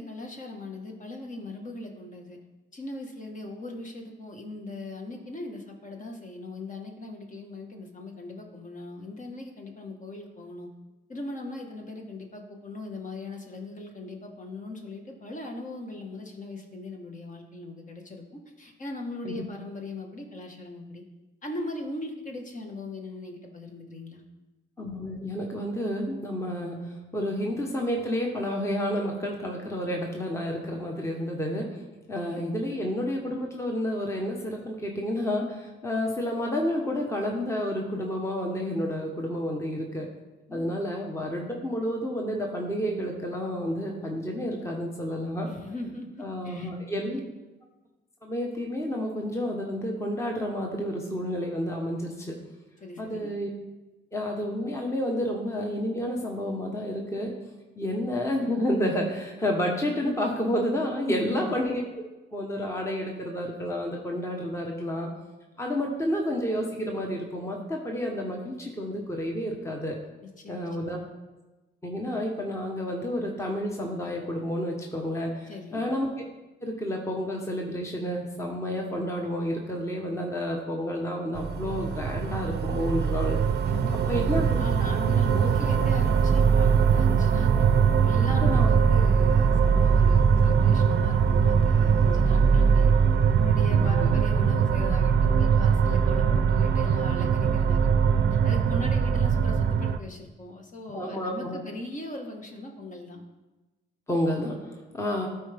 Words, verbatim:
கலாச்சாரமானது பல வகை மரபுகள கொண்டது. சின்ன வயசுலேருந்தே ஒவ்வொரு விஷயத்துக்கும் இந்த அன்னைக்குன்னா இந்த சாப்பாடு தான் செய்யணும். இந்த அன்னைக்குனா வீடு கிளீன் பண்ணிட்டு இந்த சாமி கண்டிப்பா கும்பிடணும். இந்த அன்னைக்கு கண்டிப்பா நம்ம கோவிலுக்கு போகணும். திருமணம்னா இத்தன பேர கண்டிப்பா கூப்பிடணும். இந்த மாதிரியான சடங்குகள் கண்டிப்பா பண்ணணும்னு சொல்லிட்டு பல அனுபவங்கள் நம்ம வந்து சின்ன வயசுலேருந்தே நம்மளுடைய வாழ்க்கையில நமக்கு கிடைச்சிருக்கும். ஏன்னா நம்மளுடைய கண்டிப்பா. பாரம்பரியம் அப்படி, கலாச்சாரம் அப்படி. அந்த மாரி உங்களுக்கு கிடைச்ச அனுபவம் என்னன்னு என்கிட்ட பகிர்ந்துக்கிறீங்களா? ஆமாங்க. எனக்கு வந்து நம்ம ஒரு ஹிந்து சமயத்திலேயே பல வகையான மக்கள் கலக்கிற ஒரு இடத்துல நான் இருக்கிற மாதிரி இருந்தது. அ இதுலயும் என்னுடைய குடும்பத்தில இருந்த ஒரு என்ன சிறப்புன்னு கேட்டிங்கன்னா, அ சில மதங்கள் கூட கலந்த ஒரு குடும்பமா வந்து என்னோட குடும்பம் வந்து இருக்கு. அதனால வருடம் முழுவதும் வந்து இந்த பண்டிகைகளுக்கெல்லாம் வந்து பஞ்சமே இருக்காதுன்னு சொல்லலாம். ஆ எல் சமயத்தையுமே நம்ம கொஞ்சம் அத வந்து கொண்டாடுற மாதிரி ஒரு சூழ்நிலை வந்து அமைஞ்சிருச்சு. சரி, அது சரி. அது உண்மையாலுமே வந்து ரொம்ப இனிமையான சம்பவமா தான் இருக்கு. என்ன இந்த பட்ஜெட்ன்னு பார்க்கும்போது தான் எல்லா பண்டிகைக்கும் வந்து ஒரு ஆடை எடுக்கிறதா இருக்கலாம், அத கொண்டாடுறதா இருக்கலாம். அது மட்டும் தான் கொஞ்சம் யோசிக்கிற மாரி இருக்கும். மத்தபடி அந்த மகிழ்ச்சிக்கு வந்து குறைவே இருக்காது. அ நிச்சயமா. உதாரணீங்கன்னா, இப்ப நாங்க வந்து ஒரு தமிழ் சமுதாய குடும்பம்னு வச்சுக்கோங்களேன். சரி. அ நமக்கு இருக்குல்ல பொங்கல் செலிப்ரேஷனு செம்மையா கொண்டாடுவோம். இருக்கிறதுலயே வந்து அந்த பொங்கல் தான் வந்து அவ்ளோ கிராண்டா இருக்கும் மூன்று நாள். அப்ப கண்டிப்பா என்ன மூன்று நாள், நான்கு நாள் போகிலேருந்தே ஆரம்பிச்சு அப்புறம் அடுத்த ஐந்து நாள் எல்லா நாள் வந்து செம்ம ஒரு செலிப்ரேஷனா தான் இருக்கும். அந்த ஐந்து நாட்களுமே நம்மளுடைய பாரம்பரிய உணவு செய்றதாகட்டும், வீட்டு வாசல்ல கோலம் போட்டு வீட்டெல்லாம் அலங்கரிக்கிறதாகட்டும், அதுக்கு முன்னாடி வீட்டெல்லாம் சூப்பரா சுத்தப்படுத்தி வச்சிருப்போம். ஸோ ஆமா, ஆமா. நமக்கு பெரிய ஒரு ஃபங்ஷன்னா பொங்கல் தான். பொங்கல் தான். ஆ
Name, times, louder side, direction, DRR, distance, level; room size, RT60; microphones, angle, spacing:
voice 1, 0.0-2.4 2.7-10.7 11.1-21.0 21.4-24.2 32.1-32.5 40.5-40.7 45.4-47.2 52.8-53.3 61.1-61.5 70.4-71.0 75.5-75.8 83.7-87.7 88.0-92.9 93.3-103.2, left 2 dB, 40° left, 2 dB, 1.4 m, -39 dB
voice 2, 24.8-26.9 27.1-31.7 32.1-40.1 40.5-45.5 46.2-47.2 48.2-52.4 53.0-53.5 54.1-57.3 57.8-62.0 62.3-65.1 65.6-70.0 70.5-71.0 71.8-76.3 76.6-83.4 84.1-84.6 88.3-88.7 93.7-94.2 100.9-101.6 104.1-105.3, equal, 15° left, 1 dB, 1.1 m, -30 dB
sound 1, 81.3-100.0, right 6 dB, 55° right, 0.5 m, -22 dB
12.5 x 4.5 x 3.5 m, 1.1 s
cardioid pair, 90°, 20 cm